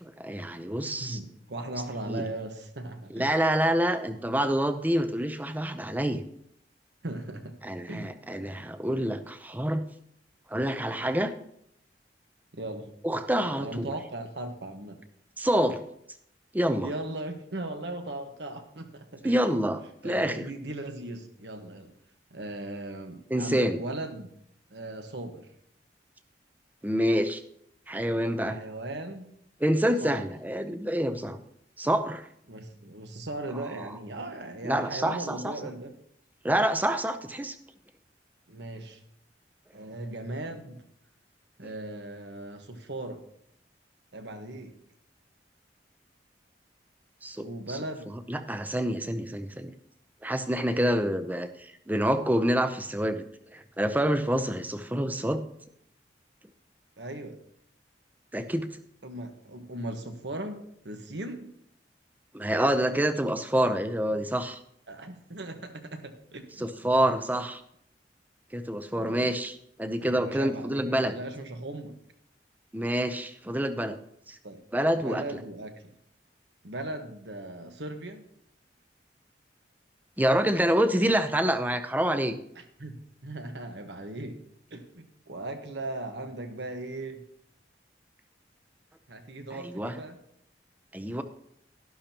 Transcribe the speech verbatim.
يعني بص. واحدة واحدة مستحيل. عليا بس. لا لا لا لا، انت بعد نقط دي ما تقوليش واحدة واحدة عليا. انا انا هقول لك حرف، هقول لك على حاجة يلا. اختها على طول. متوقع الحرف عامة. صاد. يلا يلا بينا والله متوقع. يلا في الاخر. دي دي لذيذ. يلا يلا. آه إنسان. عندك ولد آه صابر. ماشي. حيوان بقى. حيوان انسان صقر. سهلة، الباقية بصعب. صقر. بس بس صقر ده يعني اه يعني لا لا صح حيوان صح صح صح. عامة ده. لا لا صح صح تتحسب. ماشي. آه جماد آه صفارة. عيب عليك. ص- وبلد صفار. لا ثانية ثانية ثانية ثانية. حاسس إن إحنا كده ب- ب- بنعك وبنلعب في الثوابت. أنا فعلا مش فاصل، هي صفارة والصاد. ايوه. متأكد؟ أما أما الصفارة السين. ما هي اه ده كده تبقى صفارة، إيه هو دي صح. صفارة صح. كده تبقى صفارة. ماشي أدي كده كده، أنت فاضل لك ما بلد. تقلقش مش هخمك. ماشي فاضل لك بلد. طيب بلد بلد وأكلة. وأكل. بلد آه، صربيا. يا راجل ده أنا قلت دي اللي هتعلق معاك، حرام عليك. عيب عليك. وأكلة عندك بقى إيه؟ هتيجي تقف لي أيوه بقى. أيوه.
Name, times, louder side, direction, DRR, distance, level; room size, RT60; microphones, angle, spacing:
voice 1, 0.0-1.2 2.1-2.2 3.1-6.2 7.6-9.8 10.5-11.3 13.0-13.9 15.4-15.8 16.5-16.9 19.2-20.5 23.3-23.8 26.8-27.4 27.9-28.6 29.6-31.4 31.8-32.2 34.6-35.5 36.4-37.6 47.2-47.8 48.3-49.7 50.2-53.2 53.5-55.4 58.3-58.7 62.3-64.6 66.6-67.6 68.5-71.2 72.7-74.0 74.3-74.4 74.7-75.2 80.2-82.4 89.5-89.9 90.9-91.2, equal, 10° right, 9 dB, 0.6 m, -27 dB
voice 2, 0.8-3.3 7.0-7.6 7.9-8.2 12.5-12.9 13.6-15.0 16.8-19.4 20.0-21.9 22.3-24.3 24.7-25.5 28.3-29.3 30.0-30.2 32.5-35.9 38.5-39.0 39.7-40.8 41.6-43.2 44.1-44.8 47.4-48.2 50.7-51.1 57.0-57.4 59.0-61.5 64.9-66.7 70.0-72.0 74.4-74.6 74.9-75.9 76.6-78.2 82.5-83.0 83.2-84.4 84.7-87.2 89.1-90.2, right 1 dB, 75° right, 6 dB, 1.3 m, -38 dB
12.0 x 12.0 x 2.9 m, 0.72 s
head